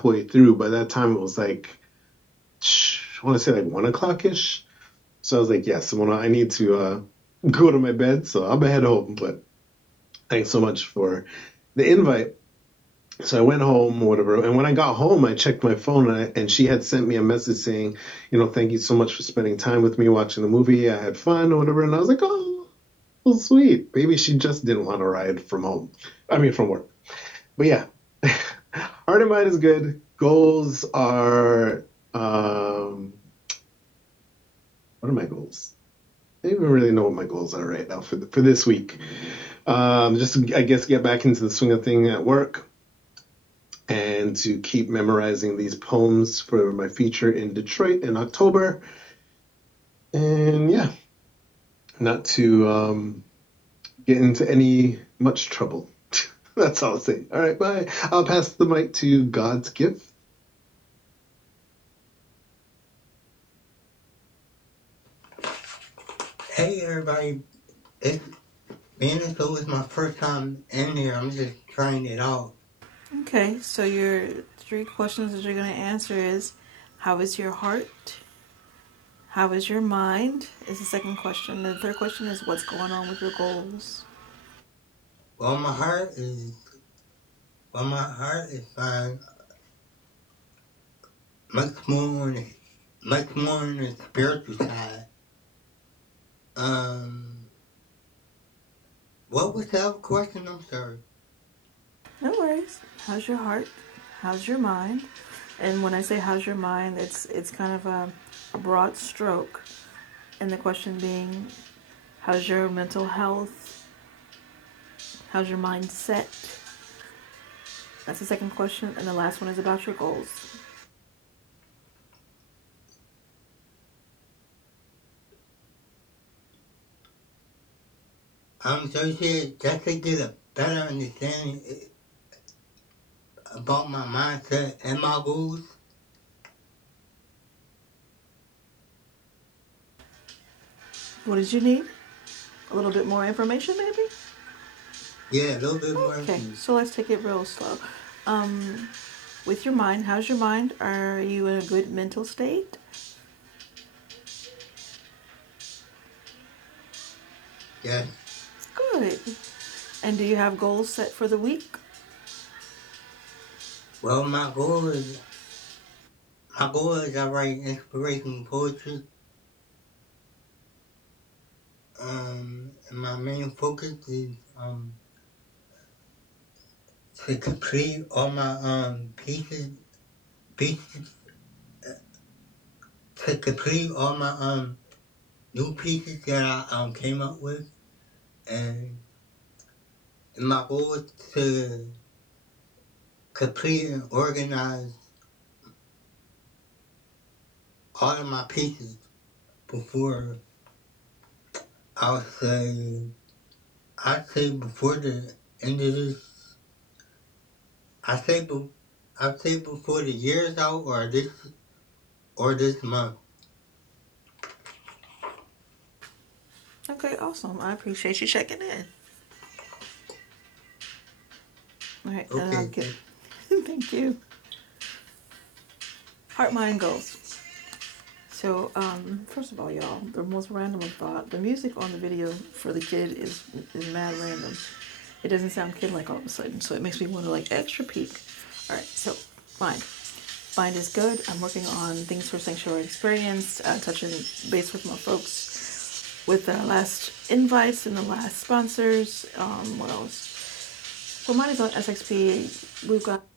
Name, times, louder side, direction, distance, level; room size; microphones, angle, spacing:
voice 1, 0.0-1.6 2.6-4.6 5.2-7.0 7.4-9.4 10.3-11.5 11.8-12.3 13.2-22.6 23.3-26.8 27.1-27.8 28.2-29.9 30.2-31.8 32.1-33.1 35.0-35.7 36.4-42.6 43.9-49.0 50.1-50.9 52.0-53.2 54.1-55.8 56.1-56.3 56.6-59.9, right 1 dB, 5° right, 0.4 m, -20 dB
voice 2, 65.4-67.4 68.0-68.3 69.0-72.5 85.4-86.5 87.7-89.3 91.5-92.5 93.0-95.0 96.6-97.4 99.3-101.0 128.6-131.9 133.5-135.7 145.3-146.5 157.8-158.1 164.0-165.2 166.5-169.0 171.9-174.9 177.2-179.8 180.6-181.0 181.8-182.0 183.2-184.7 185.5-187.6 188.5-189.0 190.3-191.9 193.3-194.9 197.9-198.9 199.7-200.4 202.0-203.1 204.0-205.3 205.6-206.3 208.0-208.7 209.2-211.5 212.4-213.1 214.4-214.9 215.2-215.4 222.3-222.9, left 1 dB, 55° left, 0.9 m, -27 dB
voice 3, 73.0-78.2 79.3-84.6 102.1-120.8 140.8-145.3 145.9-152.7 152.9-153.2 153.8-155.0 155.3-155.8 156.3-157.9 158.3-164.0 165.4-165.8 216.9-218.9 219.5-220.2 220.8-221.0 221.8-223.0 223.3-224.2 224.5-225.0 225.3-225.4 225.8-226.0 226.3-228.0 228.3-253.2, right 8 dB, 90° right, 0.3 m, -28 dB
2.4 x 2.3 x 2.7 m
head